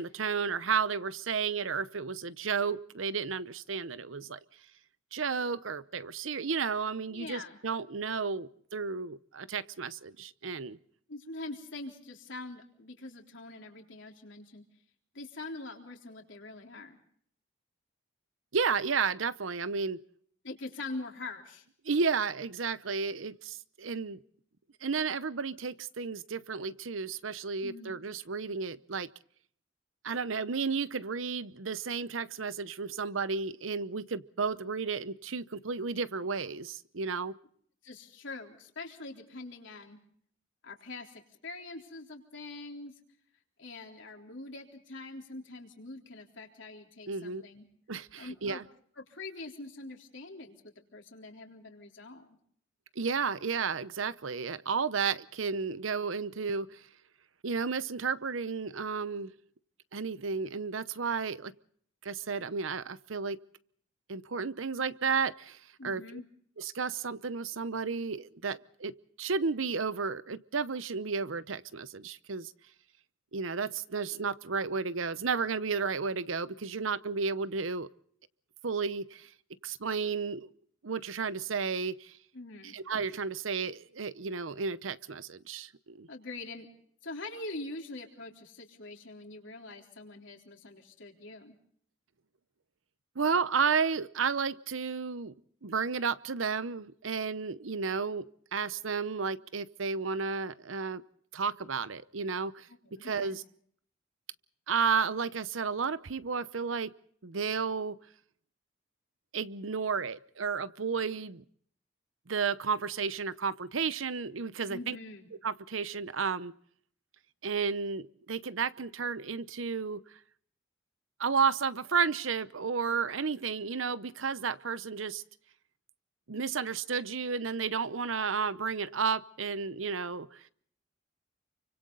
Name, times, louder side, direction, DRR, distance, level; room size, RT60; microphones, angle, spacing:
voice 1, 0.0-4.4 5.1-10.8 18.5-20.0 21.8-24.2 24.8-29.1 30.0-37.3 47.1-47.4 47.9-48.6 53.0-56.8 57.4-59.3 59.9-61.5 62.0-63.4 64.1-66.2 66.6-68.9 69.2-72.5 73.3-77.9 78.6-79.3 79.6-80.5 80.8-82.2 82.6-86.1 93.2-95.3 95.6-101.0 101.3-102.7 103.0-103.4 104.7-106.9 107.2-108.0 109.3-111.4 112.3-115.0 115.4-116.5 117.4-120.0 121.2-125.2 126.3-130.4, right 5 dB, 80° right, 16 dB, 0.9 m, -32 dB
voice 2, 7.1-7.6 11.1-14.6 15.1-17.0 20.4-21.7 27.6-28.0 37.8-40.0 40.6-42.9 43.6-47.7 48.2-48.6 49.0-52.4 65.8-66.3 82.3-82.8 86.1-86.7 87.0-91.5 102.7-103.4 114.7-115.3, left 2 dB, 70° left, 2 dB, 3.7 m, -44 dB
29.5 x 25.0 x 4.0 m, 0.62 s
head